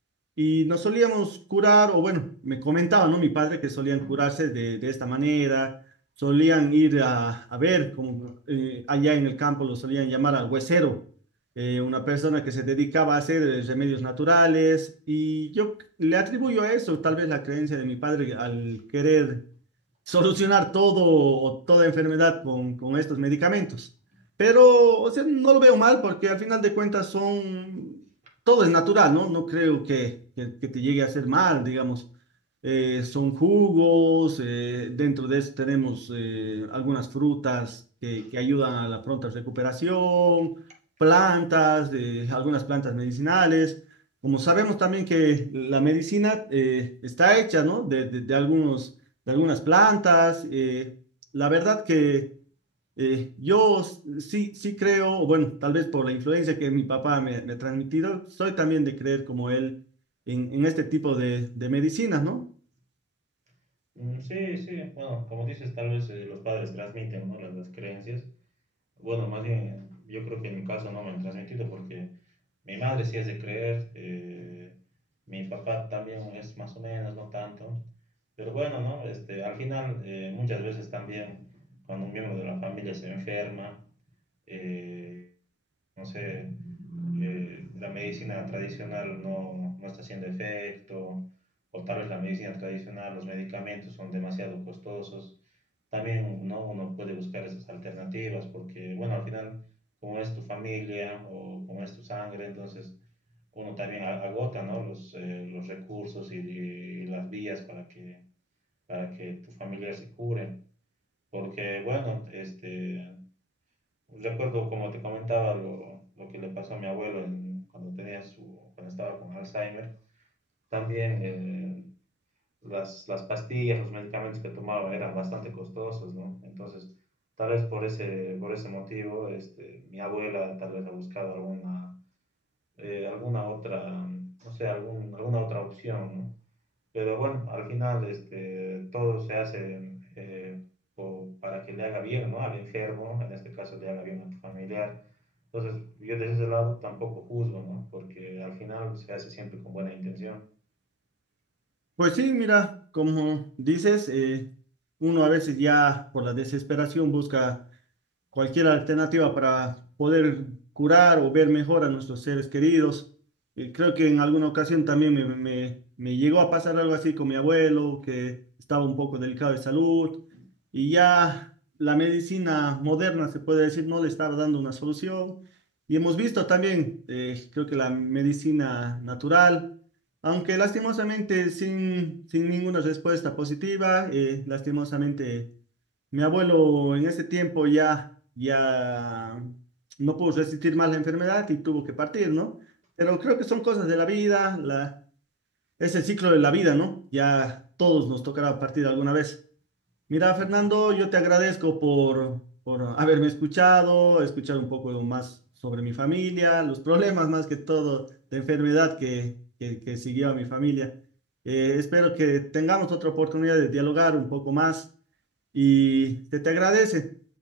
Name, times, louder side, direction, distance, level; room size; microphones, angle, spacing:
voice 1, 0.4-5.7 6.2-11.0 11.6-15.7 16.0-19.4 20.1-23.9 24.4-28.0 28.5-30.1 30.4-32.0 32.6-40.5 41.0-43.7 44.2-48.9 49.3-50.9 51.3-52.2 53.0-59.7 60.3-62.4 152.0-152.7 152.9-154.4 155.0-157.6 158.4-159.7 160.0-163.0 163.6-165.7 166.0-168.3 168.7-170.1 170.7-171.4 171.8-175.3 175.9-179.6 180.2-185.4 186.1-188.0 188.4-189.5 190.0-192.5 193.0-194.9 195.8-197.5 197.8-199.3 200.1-202.4 202.7-205.3 205.6-208.0 208.3-209.3 209.6-210.9 211.5-214.8 215.5-217.0, right 2 dB, 65° right, 0.8 m, -23 dB
voice 2, 64.0-68.3 69.0-72.1 72.6-74.7 75.3-77.8 78.4-83.8 84.5-85.3 86.0-91.3 91.7-95.3 95.9-99.6 100.0-102.9 103.5-108.2 108.9-110.6 111.3-113.2 114.1-119.9 120.7-121.9 122.6-126.9 127.4-132.0 132.8-136.3 136.9-140.6 141.0-145.0 145.5-150.4 170.3-170.4, equal, 40° right, 1.5 m, -34 dB
6.6 x 4.8 x 3.7 m
head